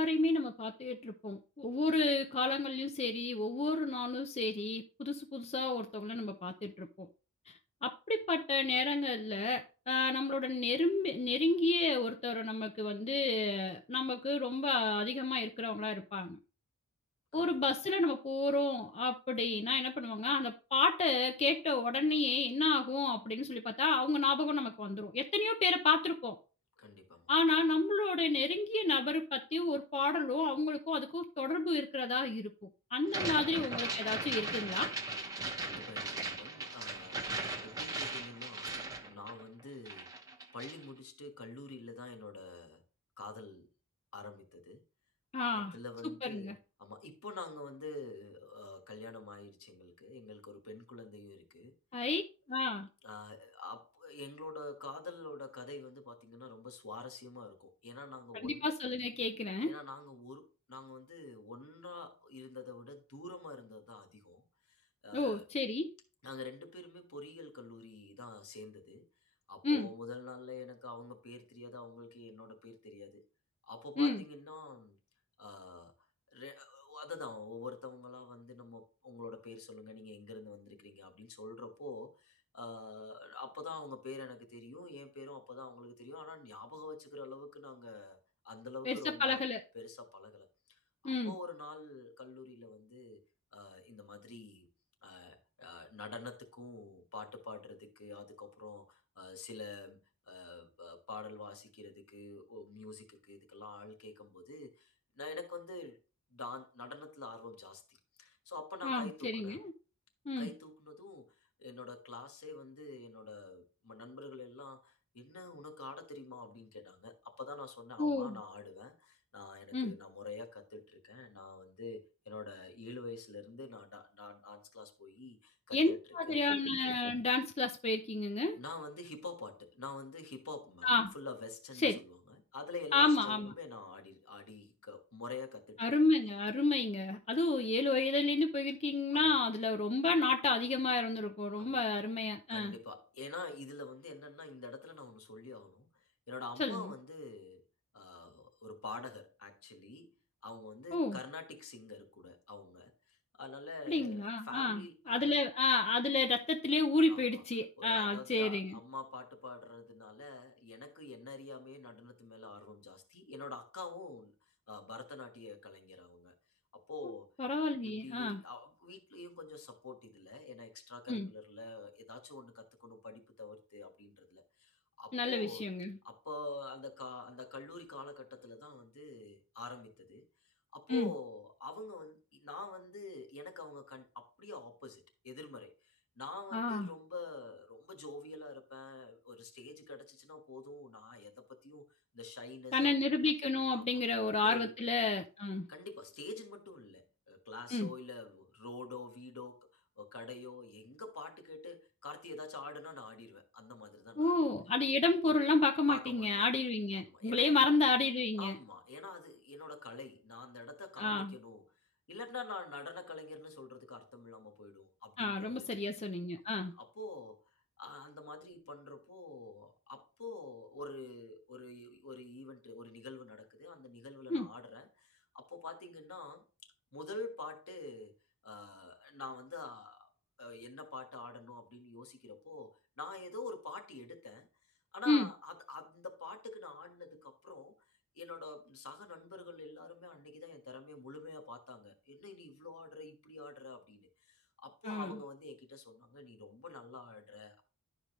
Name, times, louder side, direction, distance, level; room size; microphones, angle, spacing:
voice 1, 0.0-7.1 7.8-16.4 17.3-26.4 27.3-34.9 45.3-45.7 46.2-46.5 51.9-52.2 52.5-52.9 58.4-59.7 65.1-65.9 69.6-69.9 74.0-74.2 88.8-89.6 91.0-91.3 108.8-109.6 110.3-110.5 118.0-118.4 119.7-120.0 125.7-128.6 130.8-131.1 131.8-132.0 132.9-133.5 135.8-142.7 146.6-146.8 150.9-151.2 153.9-154.8 155.1-158.8 167.4-168.4 171.1-171.3 175.1-176.0 180.9-181.1 186.5-186.9 192.7-195.7 197.7-197.9 204.2-208.6 211.0-211.3 215.2-216.7 224.3-224.5 235.1-235.3 244.9-245.2, left 3 dB, 30° left, 0.6 m, -31 dB
voice 2, 26.8-27.3 33.5-33.7 35.6-37.3 37.6-40.1 40.5-42.8 43.2-43.7 44.1-44.8 45.4-51.7 52.6-58.7 59.6-64.5 65.0-65.5 66.2-69.1 69.5-73.2 73.6-75.0 75.4-75.9 76.3-88.2 88.4-89.4 89.7-93.2 93.5-94.7 95.0-100.0 100.3-106.0 106.3-109.6 110.4-111.3 111.6-126.0 126.3-126.4 128.5-130.9 131.1-135.9 139.1-139.4 141.6-141.8 142.5-145.9 146.3-147.6 147.9-150.1 150.4-152.9 153.3-155.4 157.1-157.4 157.8-164.3 164.7-166.3 166.7-167.3 167.8-174.7 175.0-175.6 176.0-180.3 180.7-185.7 186.2-191.9 192.1-193.0 193.7-194.0 194.4-194.7 195.7-199.7 200.0-204.5 205.9-206.4 207.0-207.6 208.4-211.7 212.1-215.8 216.7-217.4 217.8-226.4 226.9-228.1 228.4-230.1 230.4-234.5 234.9-237.7 238.1-247.6, left 3 dB, 70° left, 1.5 m, -47 dB
sound 1, 33.0-39.6 39.9-40.8, right 2 dB, 15° right, 1.0 m, -38 dB
11.5 x 5.2 x 3.1 m
head